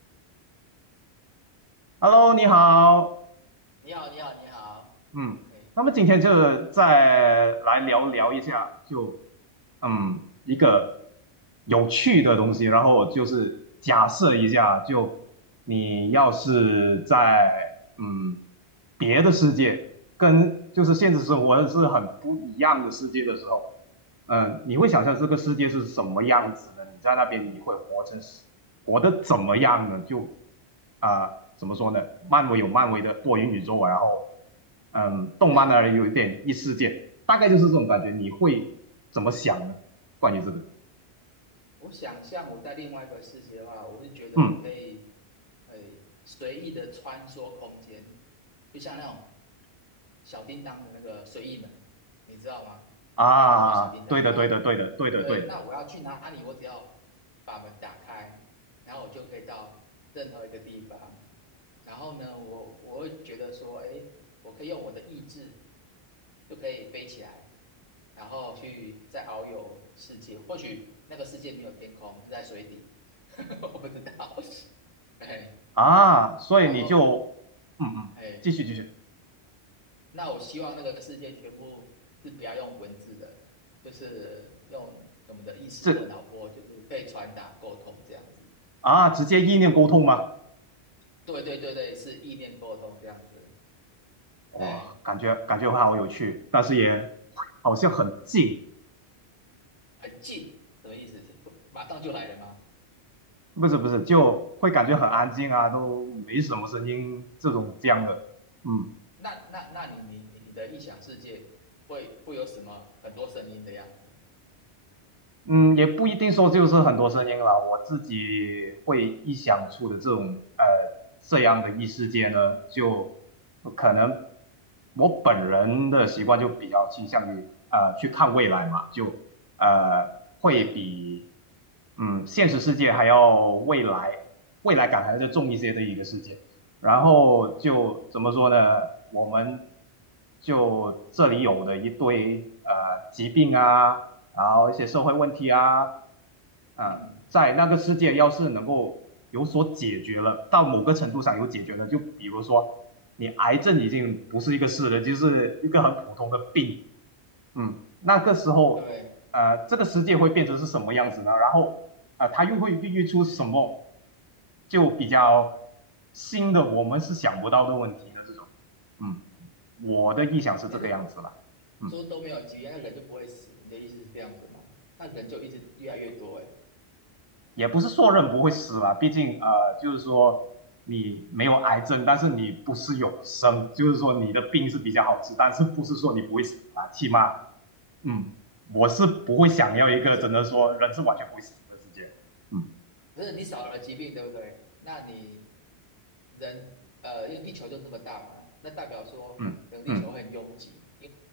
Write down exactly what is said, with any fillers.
Hello，你好。你好，你好，你好。嗯，OK。那么今天就再来聊聊一下，就嗯一个有趣的东西，然后就是假设一下，就你要是在嗯别的世界，跟就是现实生活是很不一样的世界的时候，嗯，你会想象这个世界是什么样子的？你在那边你会活成活得怎么样呢？就啊、呃怎么说呢？漫威有漫威的多元宇宙，然后，嗯，动漫呢有一点异世界，大概就是这种感觉。你会怎么想呢？关于这个？我想象我在另外一个世界的话，我是觉得我可以，可以随意的穿梭空间，就像那种小叮当的那个随意门，你知道吗？啊，对的，对的，对的，对的，对的。那我要去哪里？我只要把门打开，然后我就可以到任何一个地方。然后呢，我我会觉得说，哎，我可以用我的意志就可以飞起来，然后去再遨游世界。或许那个世界没有天空，是在水底，我不知道。哎，啊，所以你就，嗯嗯，哎，继续继续。那我希望那个世界全部是不要用文字的，就是用我们的意识和脑波，就是可以传达沟通这样子。啊，直接意念沟通吗？对对对对，是意念沟通这样子。哇，感觉感觉好有趣，但是也好像很近。很近，什么意思？马上就来了吗？不是不是，就会感觉很安静啊，都没什么声音，这种这样的，嗯。那那那你你你的臆想世界会会有什么很多声音的样子？嗯，也不一定说就是很多声音啦，我自己会臆想出的这种呃。这样的异世界呢，就可能我本人的习惯就比较倾向于呃去看未来嘛，就呃会比嗯现实世界还要未来未来感还是重一些的一个世界。然后就怎么说呢？我们就这里有的一堆呃疾病啊，然后一些社会问题啊，啊、呃，在那个世界要是能够有所解决了，到某个程度上有解决了，就比如说你癌症已经不是一个事了，就是一个很普通的病，嗯，那个时候，呃，这个世界会变成是什么样子呢？然后，呃，它又会孕育出什么，就比较新的我们是想不到的问题的这种，嗯，我的臆想是这个样子了。嗯、说都没有疾病，那人就不会死，你的意思是这样子吗？那人就一直越来越多哎。也不是说人不会死啦，毕竟呃，就是说你没有癌症，但是你不是永生，就是说你的病是比较好治，但是不是说你不会死啊？起码，嗯，我是不会想要一个真的说人是完全不会死的世界，嗯。可是你少了疾病，对不对？那你人呃，因为地球就这么大嘛，那代表说，嗯，整个地球很拥挤，因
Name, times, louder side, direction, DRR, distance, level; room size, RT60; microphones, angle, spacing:
voice 1, 2.0-3.1 5.1-5.4 5.8-9.2 9.8-10.2 10.5-10.9 11.7-13.6 13.8-15.1 15.7-17.7 18.0-18.4 19.0-19.8 20.2-23.7 24.3-28.4 28.9-30.3 31.0-31.3 31.6-34.2 34.9-37.0 37.3-38.7 39.1-39.8 40.2-40.6 44.4-44.6 53.2-55.4 75.8-77.2 77.8-78.1 78.4-78.9 85.8-86.0 88.8-90.3 94.5-97.1 97.4-98.6 103.6-108.2 108.6-108.9 115.5-120.9 121.3-123.1 123.6-124.2 125.0-127.4 127.7-129.2 129.6-130.1 130.4-131.2 132.0-134.2 134.6-136.4 136.8-139.6 140.4-144.0 144.3-145.9 146.8-147.0 147.3-149.0 149.3-152.7 153.2-156.8 157.6-157.8 158.0-158.8 159.3-161.7 162.2-163.7 164.7-165.5 166.1-168.3 169.0-169.2 169.8-171.1 171.8-171.9 177.6-180.4 180.9-187.4 188.0-188.3 188.7-191.5 191.9-192.1 192.5-192.6 199.4-199.5 199.9-200.0, right 2 dB, 25° right, 8 dB, 0.5 m, -21 dB
voice 2, 3.8-4.9 5.5-5.7 35.5-35.7 41.8-45.0 45.7-46.0 46.3-48.1 48.7-49.2 50.2-51.8 52.3-52.8 53.4-54.5 55.2-56.9 57.5-58.4 58.9-59.7 60.1-61.2 61.8-64.1 64.4-65.5 66.5-67.5 68.2-70.8 71.1-72.8 73.3-74.7 75.2-75.5 76.6-77.0 78.1-78.4 80.1-81.9 82.2-83.4 83.8-88.5 89.4-89.5 91.3-93.5 94.6-94.9 100.0-100.5 100.8-101.3 101.7-102.6 109.2-111.4 111.9-113.9 130.5-130.7 146.8-147.2 158.8-159.1 170.7-171.0 171.8-174.7 175.0-176.5 190.1-190.3 193.2-194.5 194.8-195.4 196.3-196.7 197.0-199.4 199.7-201.1, left 1 dB, 45° left, -1 dB, 3.4 m, -39 dB
10.5 x 10.0 x 9.4 m, 0.71 s
omnidirectional pair, 1.1 m